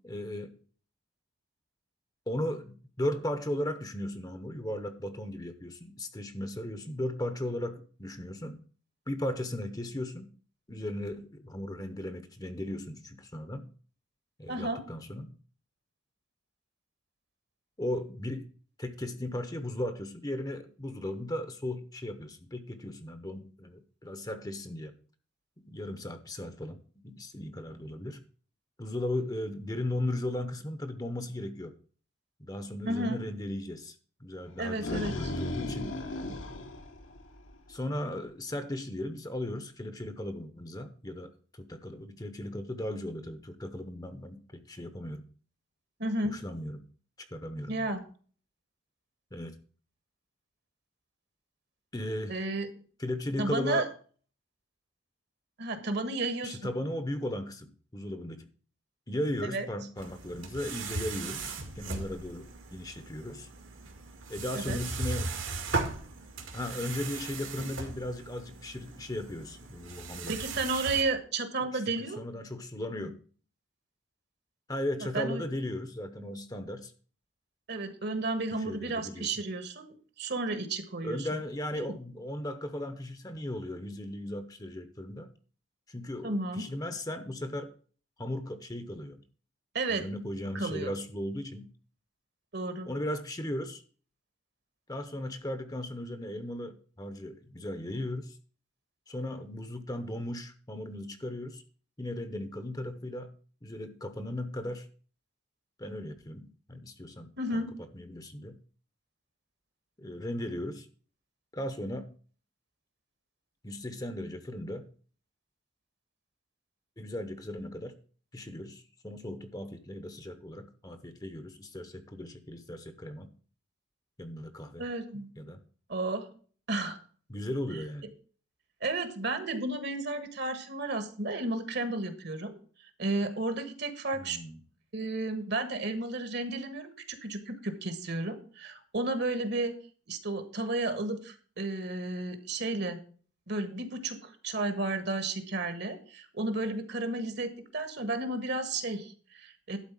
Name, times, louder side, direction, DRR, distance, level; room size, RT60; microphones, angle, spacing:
voice 1, 0.0-0.6 2.3-8.6 9.1-10.3 10.7-13.7 14.4-15.3 17.8-18.5 18.8-25.0 25.6-28.2 28.8-31.7 32.4-33.9 34.2-36.0 37.7-45.3 46.2-46.8 47.3-47.9 49.3-49.6 51.9-52.4 53.0-53.9 56.4-58.5 59.1-63.5 64.3-65.3 66.5-70.3 71.7-73.2 74.7-76.9 78.7-79.3 81.0-85.3 85.9-87.7 88.2-89.2 89.9-91.7 92.9-93.8 94.9-98.4 99.1-101.6 102.0-103.3 103.6-104.9 105.8-108.6 110.0-110.9 111.5-112.1 113.6-114.9 117.0-118.0 118.3-123.3 124.2-124.8 125.4-125.6 127.3-128.1 134.2-134.6, left 1 dB, 20° left, 10 dB, 0.8 m, -37 dB
voice 2, 14.5-14.8 32.8-33.2 34.6-35.3 46.0-46.4 47.7-48.0 52.3-52.7 53.4-53.9 55.6-56.6 59.5-59.7 64.5-64.8 70.3-72.2 75.0-75.4 77.7-81.4 81.8-82.0 86.2-86.7 89.7-90.1 90.5-90.9 92.5-92.9 107.4-107.7 124.8-125.3 125.9-126.3 126.7-127.0 128.8-134.4 134.9-139.7 140.1-143.0 143.5-149.8, right 2 dB, 55° right, 9 dB, 1.5 m, -33 dB
sound 1, 34.5-37.7, left 2 dB, 75° left, 1.5 m, -36 dB
sound 2, 60.0-71.0, right 3 dB, 75° right, 2.0 m, -38 dB
11.5 x 4.4 x 7.3 m, 0.42 s
head